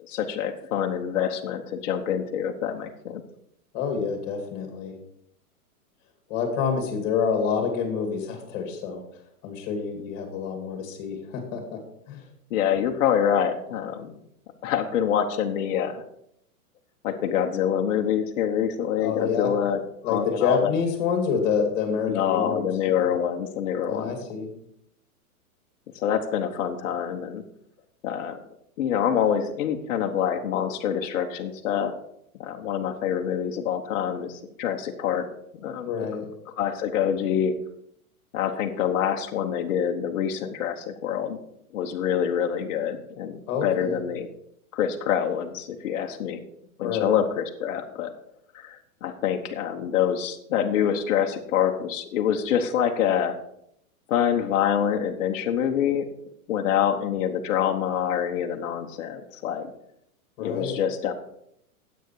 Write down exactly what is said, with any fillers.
such a fun investment to jump into, if that makes sense. Oh yeah, definitely. Well, I promise you, there are a lot of good movies out there, so I'm sure you you have a lot more to see. Yeah, you're probably right. Um, I've been watching the uh, like the Godzilla movies here recently. Oh yeah, Godzilla, like Kong, the and all that. Japanese ones or the the American No, the ones? newer ones, the newer Oh, I ones. see. So that's been a fun time, and uh, you know, I'm always any kind of like monster destruction stuff. Uh, one of my favorite movies of all time is Jurassic Park, um, the Right. classic O G. I think the last one they did, the recent Jurassic World, was really, really good and better Okay. than the Chris Pratt ones, if you ask me. Which I Right. love Chris Pratt, but I think um, those that newest Jurassic Park was it was just like a fun, violent adventure movie without any of the drama or any of the nonsense. Like it was Right. just done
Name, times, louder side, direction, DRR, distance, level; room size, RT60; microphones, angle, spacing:
voice 1, 0.0-3.2 12.5-14.1 14.6-16.0 17.0-20.7 22.1-24.1 25.9-27.4 28.0-28.4 28.8-31.9 32.4-35.2 35.5-35.9 36.5-37.5 38.3-41.4 41.7-44.3 44.7-46.4 46.8-48.1 48.5-53.4 54.1-56.1 56.5-59.7 60.4-61.1, left 9 dB, 60° left, 3 dB, 1.2 m, -26 dB
voice 2, 3.7-4.9 6.3-9.0 9.4-11.8 12.1-12.2 19.0-19.5 20.0-22.6 23.9-24.5 35.9-36.3 43.5-44.0 46.8-47.1 60.4-60.8, left 6 dB, 35° left, 4 dB, 2.5 m, -27 dB
9.1 x 8.2 x 4.7 m, 0.73 s
hypercardioid pair, 145°, 44 cm